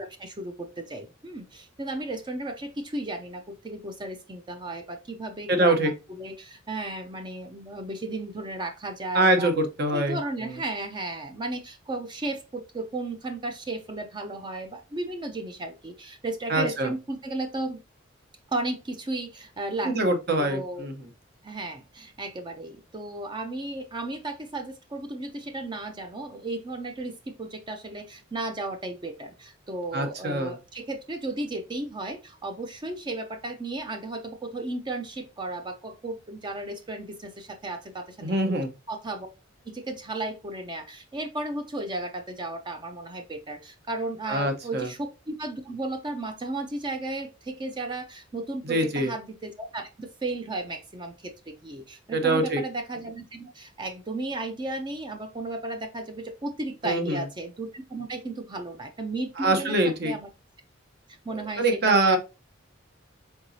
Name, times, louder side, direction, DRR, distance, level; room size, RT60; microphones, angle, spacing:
voice 1, 0.0-9.5 9.9-17.8 18.5-20.9 21.4-38.2 38.5-38.6 38.9-39.3 39.7-59.8 60.0-60.3 61.2-62.2, right 2 dB, 25° right, 6 dB, 0.5 m, -34 dB
voice 2, 5.5-5.9 9.1-10.6 16.5-16.9 19.8-21.1 29.9-30.6 38.2-38.7 44.3-44.9 48.6-49.1 52.1-52.6 56.8-57.2 59.4-60.1 61.3-62.2, right 2 dB, 55° right, 6 dB, 0.9 m, -24 dB
4.5 x 3.8 x 2.7 m, 0.29 s
head